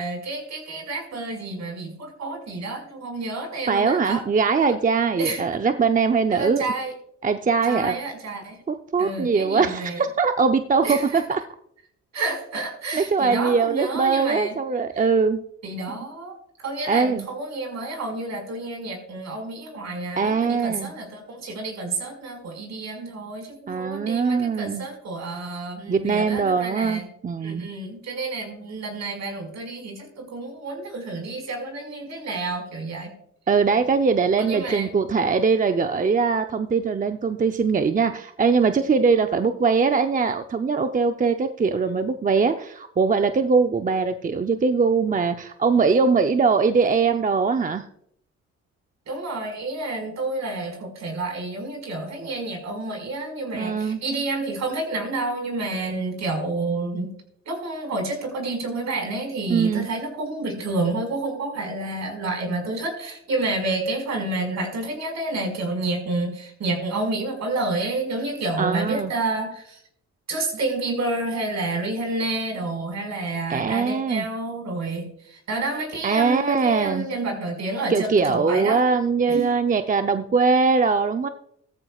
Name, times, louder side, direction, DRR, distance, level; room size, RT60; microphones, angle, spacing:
voice 1, 0.0-4.2 5.2-5.5 6.3-6.9 7.6-8.6 9.0-10.0 10.8-11.2 12.1-14.6 14.9-15.0 15.6-27.0 27.4-33.1 34.4-34.9 49.1-57.1 57.5-69.8 70.3-78.8 79.3-79.5, right 2 dB, 65° right, 3 dB, 5.2 m, -29 dB
voice 2, 3.7-6.6 7.2-8.0 8.7-11.4 12.9-15.4 16.9-17.3 20.2-20.9 23.7-24.9 25.9-27.7 33.5-47.9 53.5-54.0 59.5-59.9 68.6-69.1 73.5-74.3 76.0-77.1 77.9-81.3, right 5 dB, 25° right, 7 dB, 0.6 m, -21 dB
16.0 x 13.5 x 2.4 m, 0.71 s
cardioid pair, 90°, 30 cm